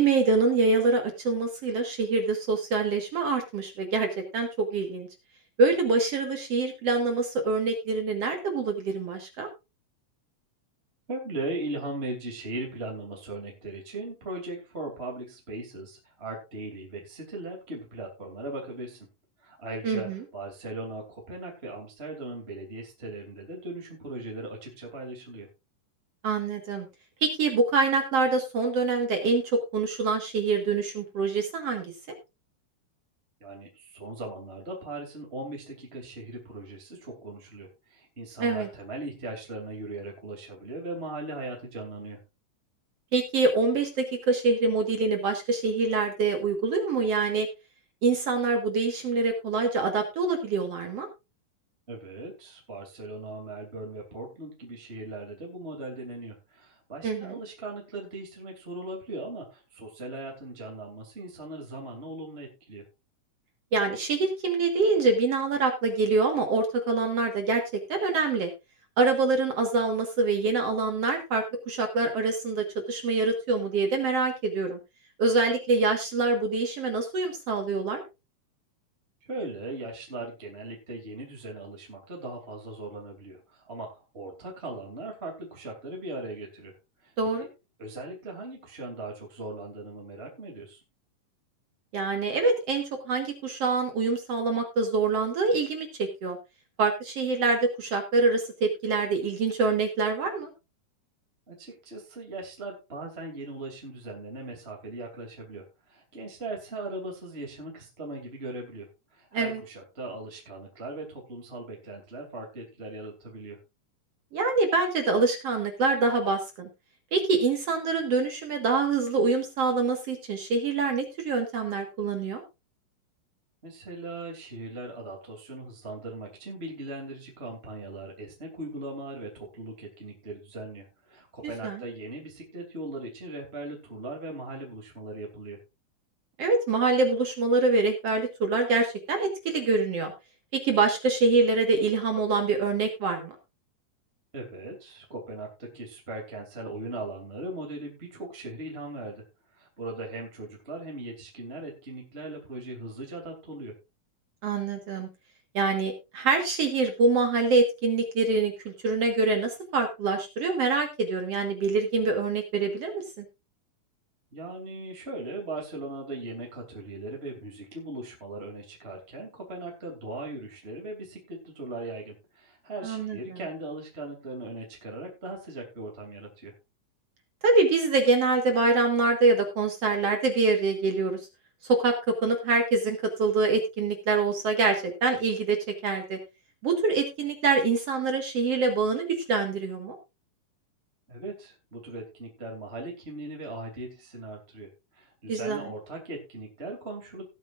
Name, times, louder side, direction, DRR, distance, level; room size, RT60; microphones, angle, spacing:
voice 1, 0.0-5.1 5.6-9.5 19.8-20.2 26.2-26.9 27.2-31.9 38.4-38.7 43.1-47.5 48.0-51.1 57.0-57.4 63.7-67.6 67.9-68.5 69.0-74.8 75.2-78.0 87.2-87.5 91.9-96.4 96.8-100.5 109.3-109.6 114.3-116.7 117.1-122.4 131.4-131.8 136.4-140.1 140.5-143.3 154.4-155.1 155.5-163.2 172.8-173.2 177.4-181.2 181.7-185.6 185.8-186.2 186.6-190.0 195.3-195.7, right 3 dB, 55° right, 5 dB, 2.3 m, -25 dB
voice 2, 11.1-19.1 19.4-25.5 33.4-42.2 51.9-62.9 79.2-86.7 87.0-87.3 87.8-90.8 101.5-113.6 123.6-135.6 144.3-149.2 149.5-153.7 164.3-176.5 191.1-197.3, right 2 dB, 20° right, 0 dB, 2.8 m, -39 dB
17.5 x 9.3 x 2.5 m, 0.26 s
omnidirectional pair, 3.7 m